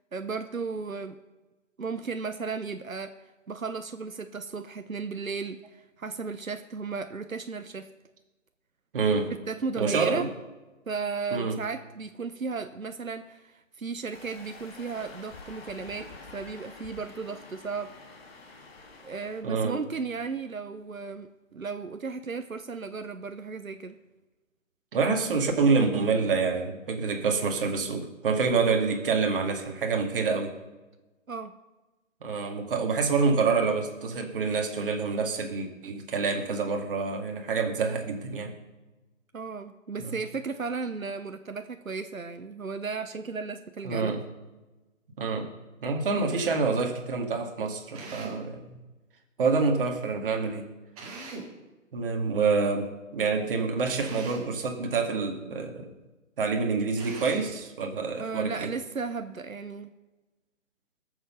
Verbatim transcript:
برضو ممكن مثلا يبقى بخلص شغل ستة الصبح اتنين بالليل، حسب الشفت، هما روتيشنال شفت، امم شفتات ما شاء الله. متغيرة. امم فساعات بيكون فيها مثلا في شركات بيكون فيها ضغط مكالمات، فبيبقى فيه برضو ضغط صعب. آه، بس امم ممكن يعني لو لو اتيحت لي الفرصة ان اجرب برضو حاجة زي كده. انا حاسس انه شغل مملة يعني، فكرة الكاستمر سيرفيس وكمان فكرة بقى يقعد يتكلم مع الناس، حاجة مجهدة قوي. اه. آه مك... وبحس برضه مكررة، لو بتتصل كل الناس تقول لهم نفس ال- الكلام كذا مرة، يعني حاجة بتزهق جدا يعني. اه، بس هي الفكرة فعلا ان مرتباتها كويسة، يعني هو ده عشان كده الناس بتلجأ لها. امم امم طبعا ما فيش يعني وظائف كتير متاحة في مصر، ف هو ده المتوفر، بنعمل ايه؟ تمام. و يعني انت ماشية في موضوع الكورسات بتاعت ال- التعليم الإنجليزي دي كويس، ولا آه، أخبارك لا، ايه؟ لسه هبدأ يعني.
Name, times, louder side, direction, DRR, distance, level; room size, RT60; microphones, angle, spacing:
voice 1, 0.1-1.2 1.8-3.1 3.5-7.9 9.5-10.3 10.9-17.9 19.0-24.0 31.3-31.5 39.3-44.1 58.2-59.9, right 4 dB, 90° right, 9 dB, 1.0 m, -35 dB
voice 2, 8.9-9.3 9.8-10.3 11.3-11.6 19.4-19.8 24.9-30.5 32.2-38.5 40.0-40.1 43.8-44.2 45.2-45.5 45.8-48.8 49.4-50.6 51.9-55.9 56.4-58.7, right 4 dB, 40° right, 3 dB, 2.2 m, -27 dB
sound 1, 14.1-19.4, left 3 dB, 45° left, 2.4 m, -48 dB
Drill, 47.9-48.5 51.0-51.6 54.0-54.6 57.0-57.6, right 3 dB, 25° right, 2.3 m, -40 dB
20.5 x 7.3 x 5.6 m, 1.1 s
figure-of-eight pair, 145°, 40 cm